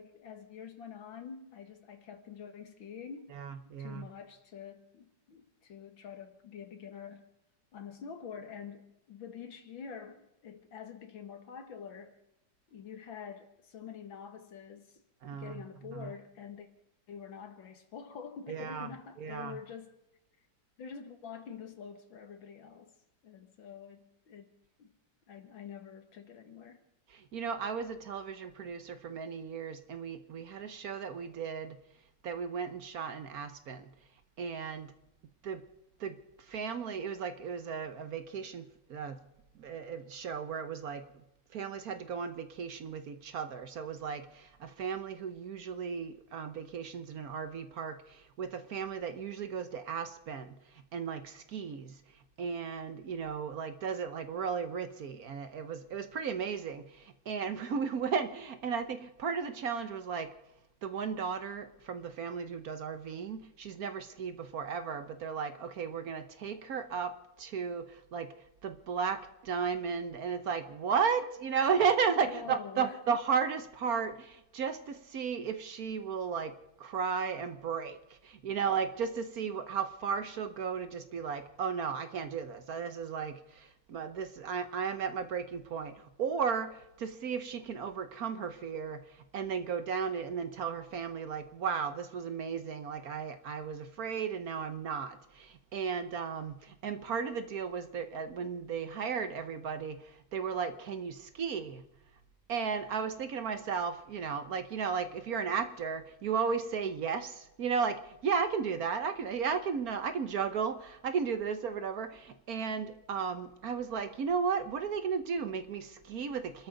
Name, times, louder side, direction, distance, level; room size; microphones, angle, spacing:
voice 1, 0.0-3.3 3.8-7.2 7.7-12.2 12.7-15.0 15.3-16.7 17.1-19.9 20.8-22.9 23.2-24.5 24.8-24.9 25.3-26.8 71.0-71.1 72.2-73.0, left 7 dB, 85° left, 2.4 m, -46 dB
voice 2, 3.3-4.1 15.2-15.6 15.9-16.1 18.5-18.9 19.2-19.6 27.1-31.8 32.2-33.9 34.4-34.9 35.4-35.6 36.0-36.2 36.5-39.2 39.6-41.1 41.5-50.6 50.9-52.0 52.4-60.3 60.8-68.3 68.6-101.8 102.5-116.7, right 6 dB, 55° right, 1.2 m, -35 dB
27.0 x 13.0 x 3.9 m
omnidirectional pair, 2.1 m